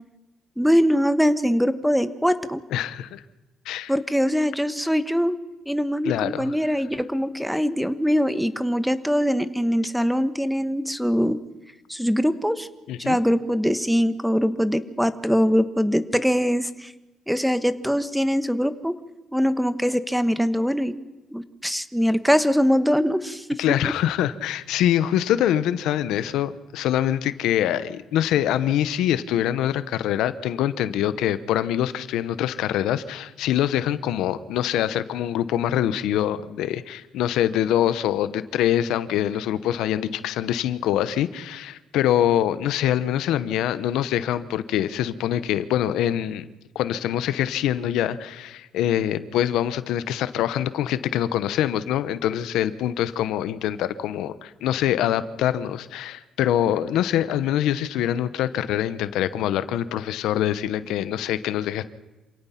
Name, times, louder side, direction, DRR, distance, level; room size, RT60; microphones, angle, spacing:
voice 1, 0.6-2.6 3.9-5.3 5.6-11.4 11.9-12.7 13.0-16.9 17.3-18.9 19.3-20.9 21.3-23.6, equal, ahead, 12 dB, 1.3 m, -22 dB
voice 2, 2.7-3.2 3.6-3.9 6.0-6.5 12.9-13.2 23.6-46.4 46.7-61.8, left 11 dB, 90° left, 14 dB, 0.9 m, -24 dB
27.5 x 17.5 x 5.8 m, 1.1 s
cardioid pair, 90°, 0 cm